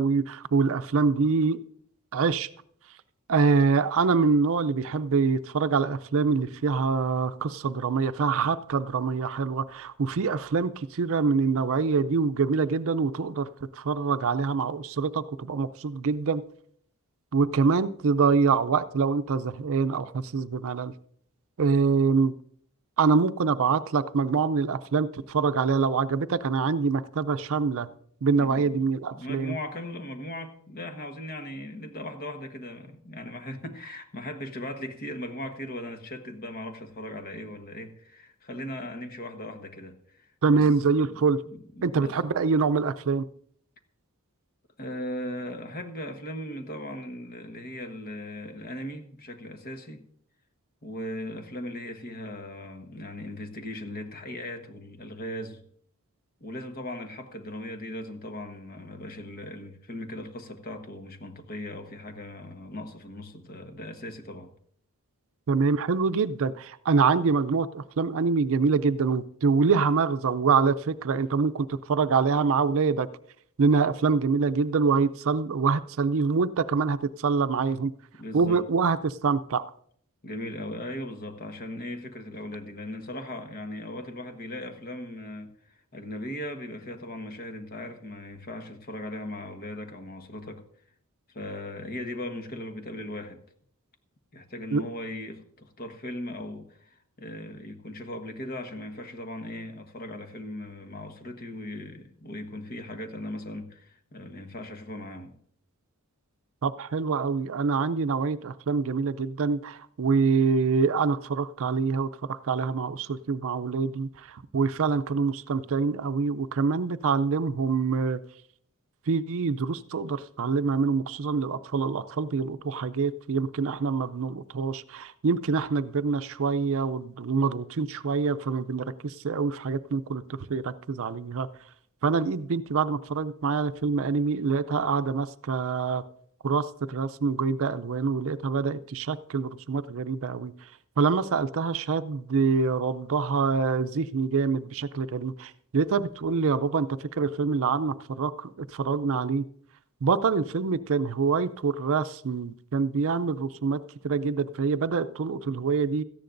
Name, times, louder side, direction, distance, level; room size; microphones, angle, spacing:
voice 1, 0.0-1.6 2.1-2.5 3.3-16.4 17.3-20.9 21.6-22.3 23.0-27.9 28.2-29.6 40.4-41.4 41.8-43.3 65.5-73.1 73.6-77.9 78.3-79.7 94.7-94.8 106.6-118.2 119.1-131.5 132.0-136.0 136.4-140.5 141.0-149.5 150.0-156.0, right 5 dB, 65° right, 0.5 m, -25 dB
voice 2, 28.3-28.8 29.1-40.6 41.0-42.2 44.8-50.0 50.8-55.6 56.4-64.5 78.1-78.6 80.2-90.6 91.3-93.4 94.3-105.3, left 1 dB, 45° left, 1.3 m, -38 dB
17.0 x 13.5 x 2.6 m
head